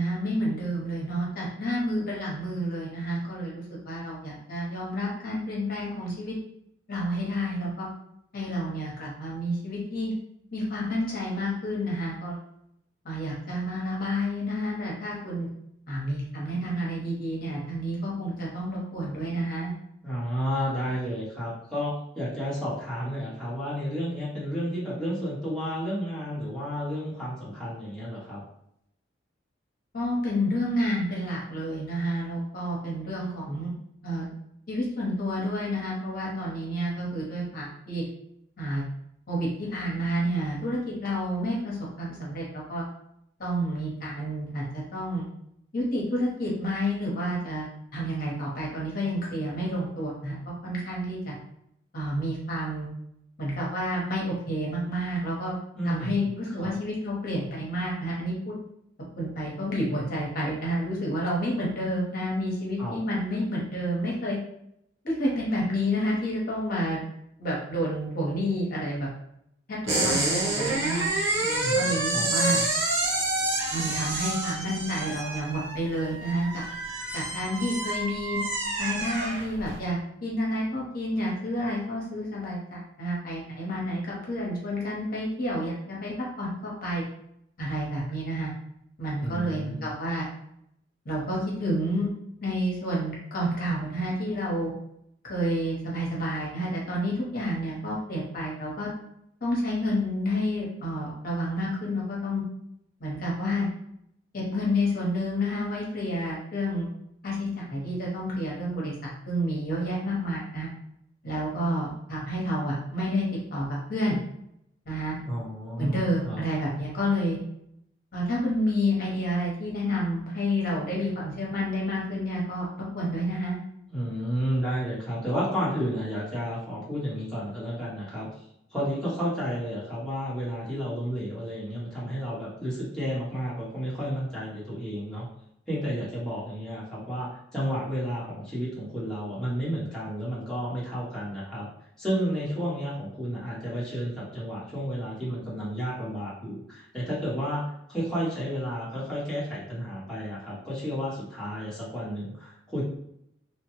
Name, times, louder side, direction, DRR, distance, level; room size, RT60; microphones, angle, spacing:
voice 1, 0.0-6.3 6.9-7.9 8.3-10.1 10.5-12.4 13.0-15.5 15.9-19.7 29.9-33.7 34.0-34.3 34.7-38.0 38.6-38.8 39.3-42.8 43.4-45.3 45.7-51.3 51.9-52.9 53.4-58.5 59.2-64.4 65.0-67.0 67.4-69.1 69.7-71.1 71.7-72.6 73.7-76.6 77.1-78.4 78.8-87.0 87.6-88.5 89.0-90.3 91.0-92.1 92.4-94.7 95.3-98.9 99.4-102.4 103.0-103.7 104.3-106.9 107.2-110.7 111.2-113.3 113.5-114.2 114.9-115.1 115.8-117.4 118.1-122.7 122.9-123.6, equal, 50° left, -4 dB, 1.0 m, -29 dB
voice 2, 20.0-28.4 55.8-56.3 56.6-56.8 62.8-63.0 71.4-72.7 89.2-89.9 115.2-116.4 123.9-128.3 128.7-135.3 135.7-141.7 142.0-147.6 147.9-152.8, equal, 5° left, -8 dB, 1.0 m, -31 dB
sound 1, 69.9-79.8, right 2 dB, 80° right, 1.0 m, -28 dB
3.1 x 2.2 x 3.0 m, 0.75 s
head